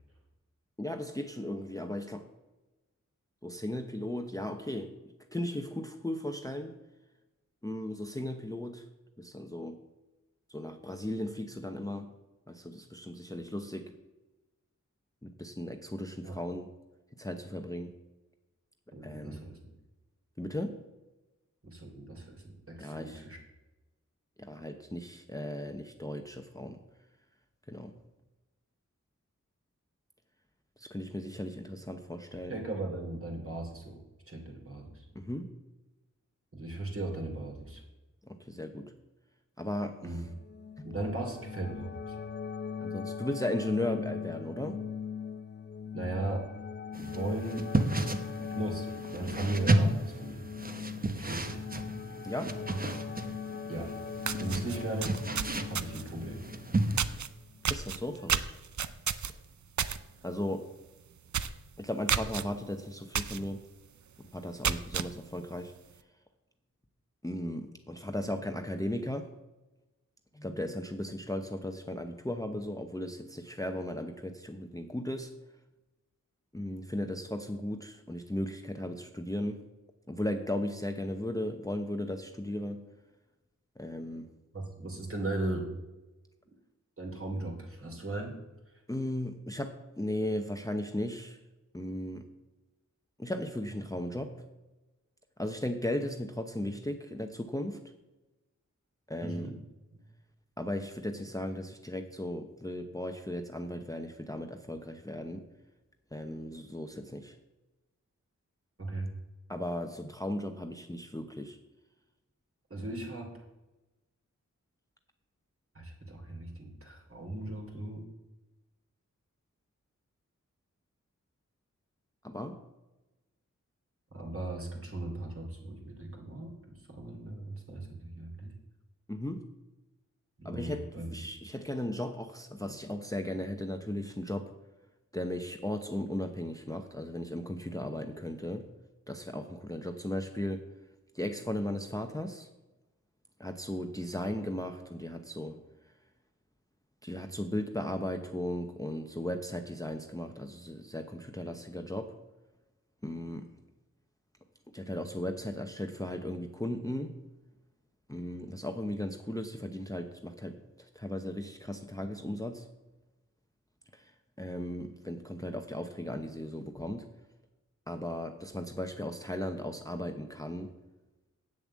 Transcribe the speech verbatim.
Ja, das geht schon irgendwie, aber ich glaube, so Single-Pilot, ja, okay. Könnte ich mir gut cool vorstellen. Mm, So Single-Pilot, du bist dann so, so nach Brasilien fliegst du dann immer. Weißt du, das ist bestimmt sicherlich lustig, mit bisschen exotischen Frauen die Zeit zu verbringen. Was Ähm, heißt, Wie bitte? was, was heißt Ja, ich, exotisch? ja, halt nicht, äh, nicht deutsche Frauen. Genau. Das könnte ich mir sicherlich interessant Ich vorstellen. check aber deine, deine Basis so. Ich check deine Basis. Mhm. Also ich verstehe auch deine Basis. Okay, sehr gut. Aber Und deine Basis gefällt mir auch. ansonsten, du willst ja Ingenieur werden, oder? Naja, wollen muss. Meine Familie erwartet es von mir. Ja? Ja, wenn ich es nicht werde, habe ich ein Problem. Ist das so verrückt? Also, ich glaube, mein Vater erwartet jetzt nicht so viel von mir. Mein Vater ist auch nicht besonders erfolgreich. Mm, Und Vater ist ja auch kein Akademiker. Ich glaube, der ist dann schon ein bisschen stolz darauf, dass ich mein Abitur habe, so, obwohl es jetzt nicht schwer war, mein Abitur jetzt nicht unbedingt gut ist. Mm, Ich finde das trotzdem gut und ich die Möglichkeit habe zu studieren. Obwohl er, glaube ich, sehr gerne würde, wollen würde, dass ich studiere. Ähm, Was, was ist denn deine, dein Traumjob? Hast du einen? mm, Ich habe, nee, wahrscheinlich nicht. Mm, Ich habe nicht wirklich einen Traumjob. Also ich denke, Geld ist mir trotzdem wichtig in der Zukunft. Ähm, Mhm. aber ich würde jetzt nicht sagen, dass ich direkt so will, boah, ich will jetzt Anwalt werden, ich will damit erfolgreich werden. Ähm, so, so ist jetzt nicht. Okay. Aber so einen Traumjob habe ich nicht wirklich. Also ich habe, ich habe jetzt auch keinen richtigen Traumjob so. Aber, Aber es gibt schon ein paar Jobs, wo ich mir denke, wow, das Arbeiten wäre ganz nice eigentlich. mhm. Aber ich So, hätte, beim, ich, ich hätte gerne einen Job, auch, was ich auch sehr gerne hätte, natürlich einen Job, der mich ortsunabhängig macht. Also wenn ich am Computer arbeiten könnte, das wäre auch ein cooler Job. Zum Beispiel die Ex-Freundin meines Vaters hat so Design gemacht und die hat so, die hat so Bildbearbeitung und so Website-Designs gemacht, also so sehr computerlastiger Job. Die hat halt auch so Website erstellt für halt irgendwie Kunden, was auch irgendwie ganz cool ist. Die verdient halt, macht halt teilweise richtig krassen Tagesumsatz. Ähm, wenn, kommt halt auf die Aufträge an, die sie so bekommt. Aber dass man zum Beispiel aus Thailand aus arbeiten kann,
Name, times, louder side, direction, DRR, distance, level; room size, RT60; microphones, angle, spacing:
voice 1, 0.8-2.3 3.4-4.9 5.3-6.7 7.6-8.9 9.2-9.8 10.5-12.2 12.5-13.9 15.2-16.7 17.1-18.0 19.0-19.5 20.4-20.8 22.8-23.3 24.4-26.8 27.7-27.9 30.8-32.6 35.1-35.5 38.3-38.9 39.6-40.2 42.8-44.9 52.2-52.6 57.7-58.6 60.2-60.7 61.8-63.6 64.3-65.7 67.2-69.3 70.3-75.3 76.5-79.7 80.1-82.9 83.8-84.3 88.9-91.4 91.7-92.3 93.2-94.4 95.4-97.9 99.1-99.5 100.6-105.5 106.1-107.4 109.5-111.6 122.2-122.6 129.1-129.5 130.4-134.5 135.1-138.7 139.1-140.7 141.1-142.5 143.4-145.6 147.0-152.1 153.0-153.5 154.7-157.2 158.1-162.7 163.9-164.1 164.4-167.1 167.9-170.8, left 1 dB, 10° left, 6 dB, 0.8 m, -36 dB
voice 2, 18.9-19.6 21.6-23.4 32.5-34.0 34.3-35.0 36.5-37.8 40.0-40.2 40.8-42.2 45.9-46.5 46.9-47.6 48.2-50.4 51.1-51.6 53.7-53.9 54.4-55.3 55.7-56.4 84.5-85.7 87.0-88.3 99.2-99.6 108.8-109.1 112.7-113.3 115.7-118.0 124.1-128.5 130.4-131.2, right 2 dB, 45° right, 1 dB, 2.8 m, -37 dB
sound 1, 39.7-57.1 58.1-58.3, left 6 dB, 35° left, 0.5 m, -40 dB
sound 2, 46.9-57.2, right 2 dB, 30° right, 0.9 m, -33 dB
sound 3, 53.8-53.9 54.2-56.1 57.0-57.3 57.6-60.0 60.3-60.6 60.9-61.0 61.3-61.6 62.1-62.4 63.1-63.4 63.8-63.9 64.4-65.1, right 7 dB, 65° right, 0.6 m, -31 dB
7.9 x 7.1 x 8.5 m, 1.1 s
wide cardioid pair, 90°, 31 cm